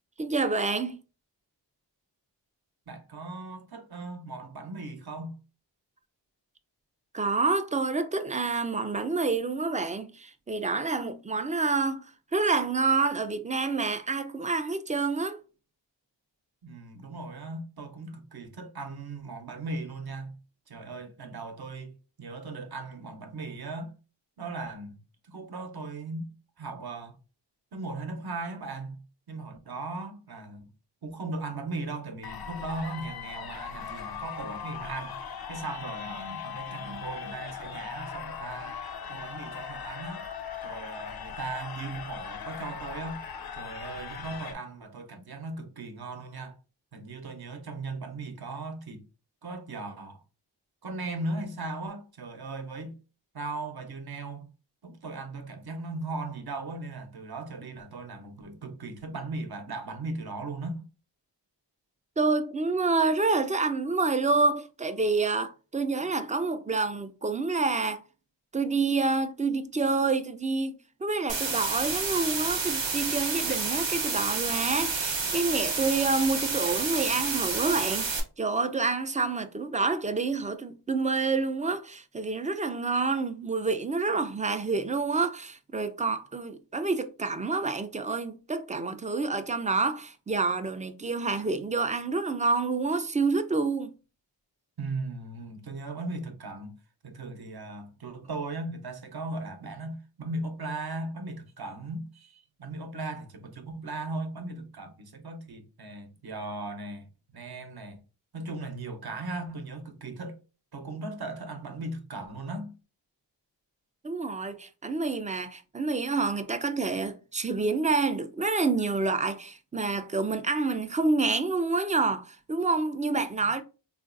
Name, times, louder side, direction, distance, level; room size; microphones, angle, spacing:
voice 1, 0.2-1.0 7.1-12.0 12.3-15.4 62.2-68.0 68.5-70.8 71.0-93.9 114.0-123.6, right 3 dB, 20° right, 0.3 m, -28 dB
voice 2, 2.9-5.4 16.6-20.4 20.7-23.9 24.4-26.3 26.6-27.2 27.7-30.7 31.0-35.2 35.5-38.8 39.1-40.3 40.6-43.2 43.5-46.5 46.9-49.0 49.4-50.2 50.8-53.0 53.3-54.5 54.8-60.9 94.8-96.8 97.0-108.0 108.3-110.4 110.7-112.8 123.4-123.5, right 2 dB, 60° right, 0.8 m, -38 dB
sound 1, 32.2-44.5, left 7 dB, 55° left, 0.5 m, -39 dB
sound 2, 71.3-78.2, right 4 dB, 90° right, 0.8 m, -29 dB
3.8 x 2.5 x 2.4 m
wide cardioid pair, 75°, 44 cm